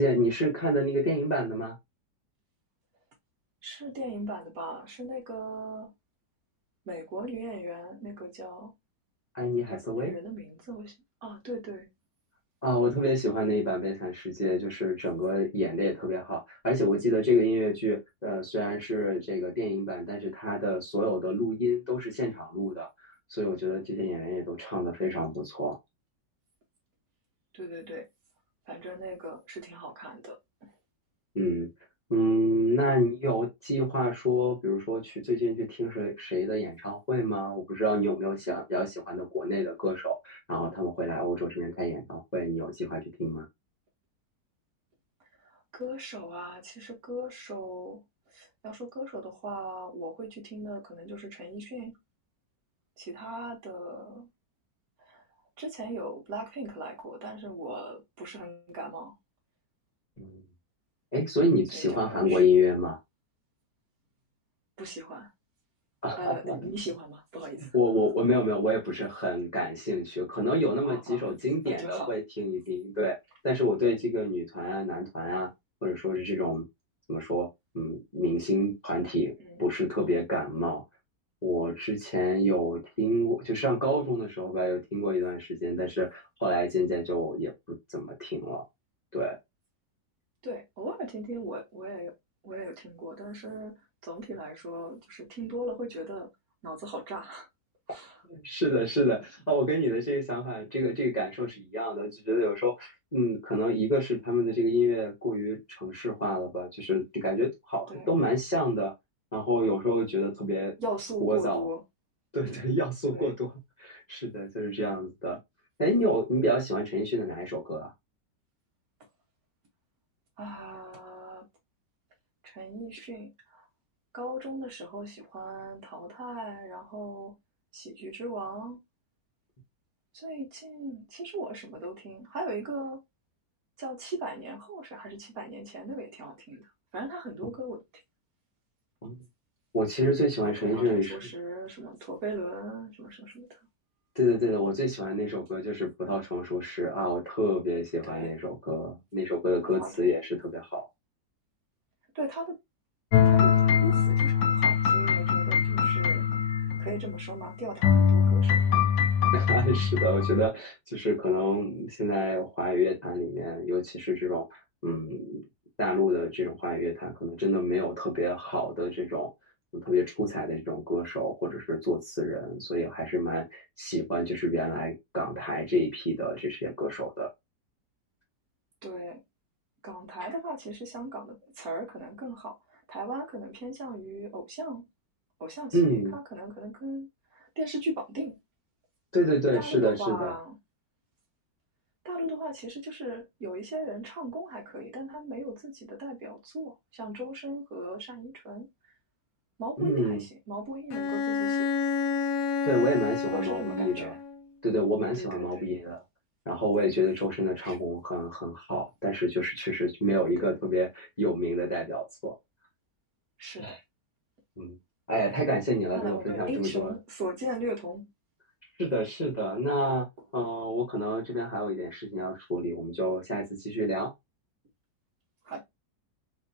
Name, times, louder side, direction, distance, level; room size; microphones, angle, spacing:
voice 1, 0.0-1.7 9.3-10.1 12.6-25.8 31.3-31.7 32.1-43.4 60.2-60.4 61.1-63.0 66.0-66.5 67.7-73.2 73.4-75.5 75.8-76.6 77.1-77.5 77.7-79.3 79.6-80.8 81.4-87.5 87.9-88.6 89.1-89.4 98.3-108.9 109.3-110.7 111.2-111.6 112.3-113.5 113.8-115.4 115.8-117.9 139.0-139.2 139.7-141.2 144.1-150.9 159.3-165.4 165.8-169.3 169.7-177.3 185.7-186.1 189.1-190.3 199.8-200.2 202.6-204.1 204.6-206.0 206.5-212.3 213.6-213.8 214.6-214.7 215.1-216.9 218.8-220.1 220.3-224.1, left 1 dB, 30° left, 1.0 m, -28 dB
voice 2, 3.6-5.9 6.9-8.7 10.0-10.9 11.2-11.9 27.5-28.1 28.7-30.7 45.4-51.9 53.0-54.3 55.0-55.2 55.6-59.2 61.7-62.4 64.8-65.3 66.2-67.8 70.8-71.3 71.6-72.1 79.4-79.6 90.4-92.1 92.4-96.3 96.6-97.5 97.9-98.2 107.9-108.1 110.8-111.8 113.1-113.3 120.4-121.5 122.4-123.7 124.1-127.3 127.7-128.8 130.1-133.0 133.8-137.8 140.4-143.6 148.0-148.3 149.6-150.1 152.1-152.5 153.2-158.6 178.8-179.2 179.8-184.9 185.4-188.4 189.5-190.6 192.0-198.7 199.6-201.7 203.3-204.1 205.1-205.7 207.6-207.8 210.4-210.5 213.4-213.6 215.9-218.1 225.4-225.6, right 1 dB, 60° right, 1.4 m, -38 dB
sound 1, 153.1-157.5 157.8-160.5, left 7 dB, 90° left, 1.4 m, -23 dB
Bowed string instrument, 200.9-204.4, left 5 dB, 70° left, 1.1 m, -30 dB
4.2 x 2.7 x 2.6 m
omnidirectional pair, 1.9 m